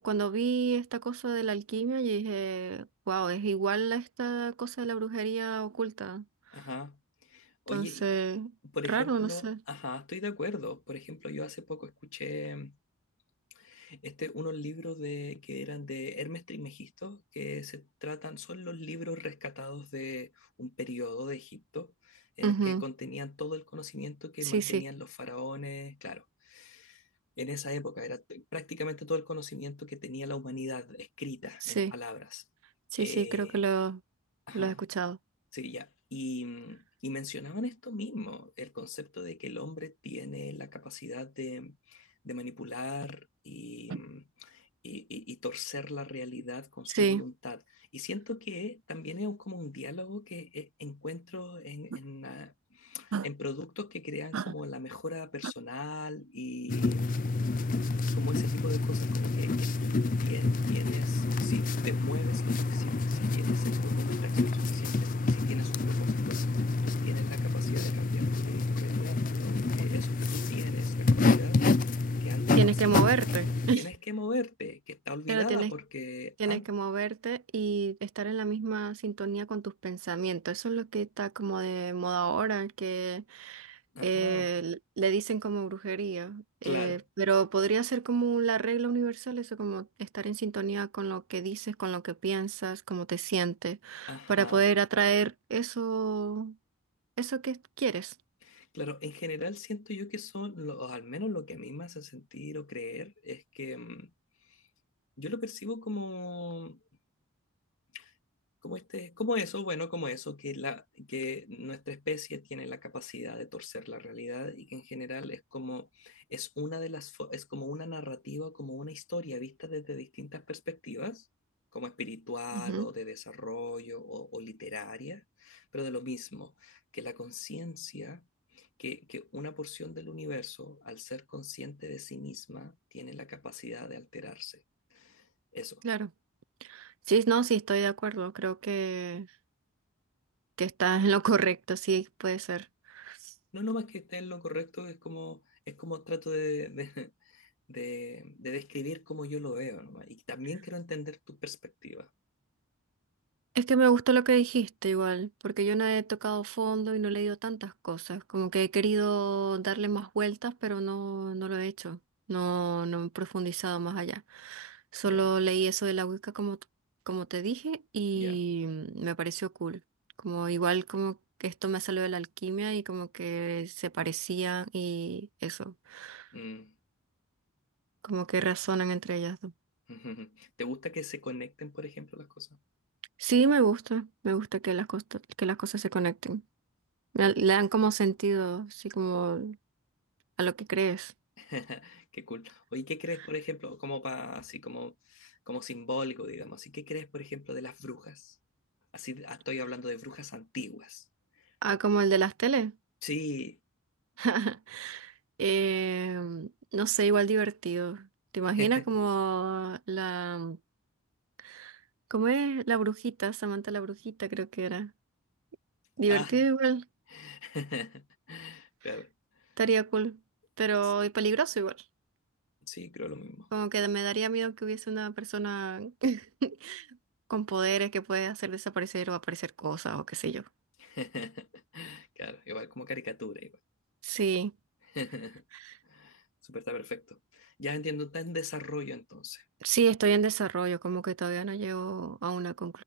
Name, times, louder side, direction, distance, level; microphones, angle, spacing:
voice 1, 0.0-6.2 7.7-8.5 8.9-9.6 22.4-22.8 24.4-24.8 31.8-31.9 32.9-34.0 34.5-35.2 43.9-44.0 46.9-47.2 53.1-53.3 54.3-54.5 55.4-55.5 72.6-73.9 75.3-75.7 76.4-96.6 97.2-98.1 122.5-122.9 135.8-136.1 136.7-139.3 140.6-142.7 142.9-143.3 153.5-162.0 162.3-166.6 167.1-169.8 170.2-176.3 178.0-179.5 183.2-186.4 187.1-189.6 190.4-191.1 201.6-202.8 204.2-205.1 205.4-208.1 208.3-210.6 211.4-211.7 212.1-214.9 216.0-216.8 219.6-220.2 220.6-221.8 223.5-226.9 227.3-230.4 234.0-234.5 235.7-235.8 239.6-242.8, right 6 dB, 75° right, 0.5 m, -29 dB
voice 2, 6.5-7.0 7.3-8.0 8.6-12.8 13.6-27.0 27.4-32.4 33.0-33.6 34.5-34.8 35.5-57.1 58.1-71.6 72.2-73.2 73.7-76.6 83.9-84.5 86.6-87.0 94.1-94.6 98.4-104.1 105.2-106.8 107.9-108.1 108.6-121.2 121.7-128.2 128.5-134.6 134.9-135.2 135.5-135.8 143.5-152.1 165.0-165.3 168.1-168.4 176.3-176.7 179.9-182.6 191.4-198.3 198.9-201.0 203.0-203.6 208.5-208.9 216.1-216.3 217.1-219.1 220.8-220.9 222.7-223.5 230.8-233.6 234.9-235.4 235.9-236.2 236.5-239.4, left 2 dB, 70° left, 2.6 m, -39 dB
sound 1, 56.7-73.8, left 3 dB, 40° left, 0.5 m, -28 dB
head